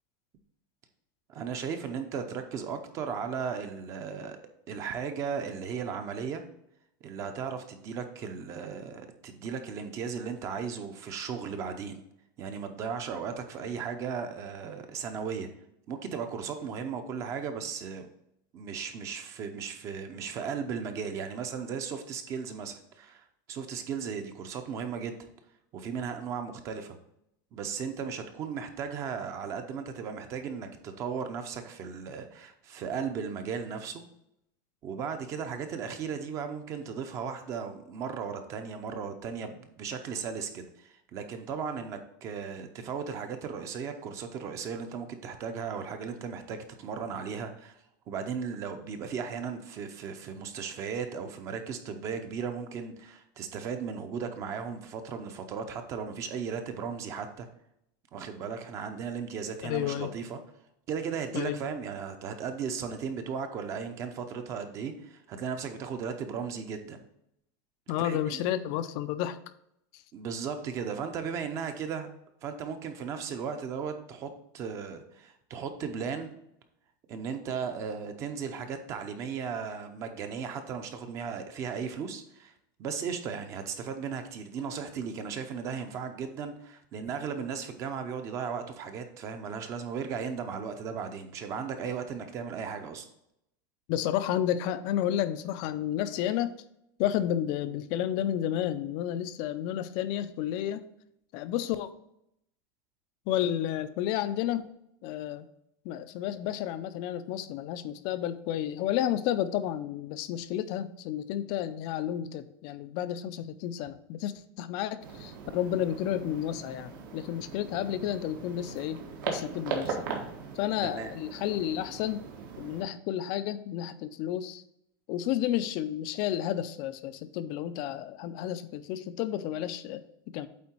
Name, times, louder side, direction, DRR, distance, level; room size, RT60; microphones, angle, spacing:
voice 1, 1.3-4.4 4.7-6.4 7.0-12.0 12.4-15.5 15.9-18.1 18.5-25.2 25.7-27.0 27.5-34.0 34.8-47.8 48.1-57.5 58.1-60.4 60.9-67.0 68.0-68.4 70.1-72.1 72.4-76.3 77.1-82.5 82.8-93.1 120.8-121.1, right 6 dB, 25° right, 7 dB, 0.7 m, -36 dB
voice 2, 59.6-60.1 61.3-61.6 67.9-69.4 93.9-96.6 97.0-100.9 101.3-101.9 103.3-104.7 105.0-105.5 105.8-119.0 119.3-120.1 120.6-122.2 122.6-124.6 125.1-130.5, left 11 dB, 35° left, 13 dB, 0.4 m, -31 dB
sound 1, 115.0-122.8, right 6 dB, 70° right, 1.6 m, -39 dB
8.4 x 3.8 x 4.4 m, 0.78 s
supercardioid pair, 175°, 11 cm